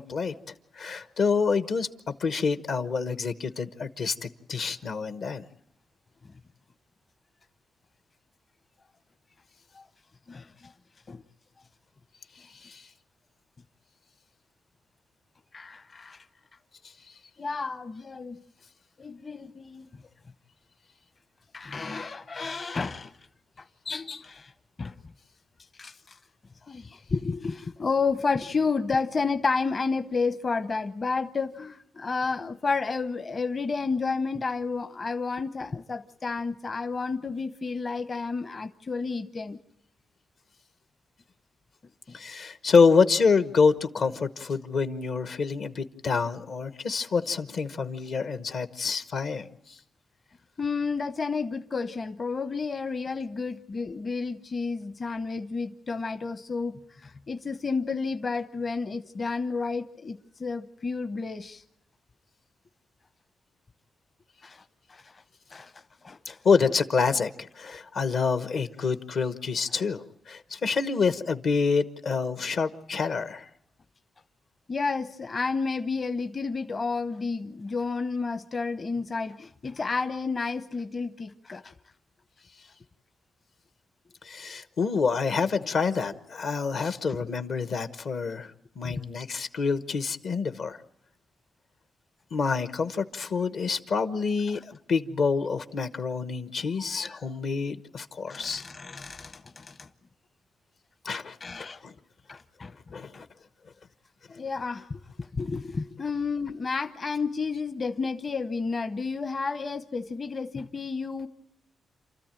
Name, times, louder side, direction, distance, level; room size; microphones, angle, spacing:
voice 1, 0.0-1.9 2.2-5.4 12.6-12.8 42.1-49.8 66.2-73.5 84.2-90.8 92.3-98.6 101.0-101.4 101.8-101.9 102.9-103.3, left 5 dB, 65° left, 1.0 m, -27 dB
voice 2, 10.3-10.7 11.1-11.2 15.5-16.3 17.4-18.4 19.0-19.9 21.5-23.1 23.6-24.5 24.8-24.9 25.8-26.2 26.7-39.6 50.6-61.6 64.4-64.6 64.9-65.2 65.5-65.7 66.0-66.4 74.7-81.7 87.1-87.2 88.8-89.0 96.9-97.3 98.3-99.9 101.4-101.8 102.3-103.2 104.3-111.3, left 4 dB, 45° left, 0.9 m, -31 dB
28.5 x 13.5 x 9.0 m
cardioid pair, 75°, 0 cm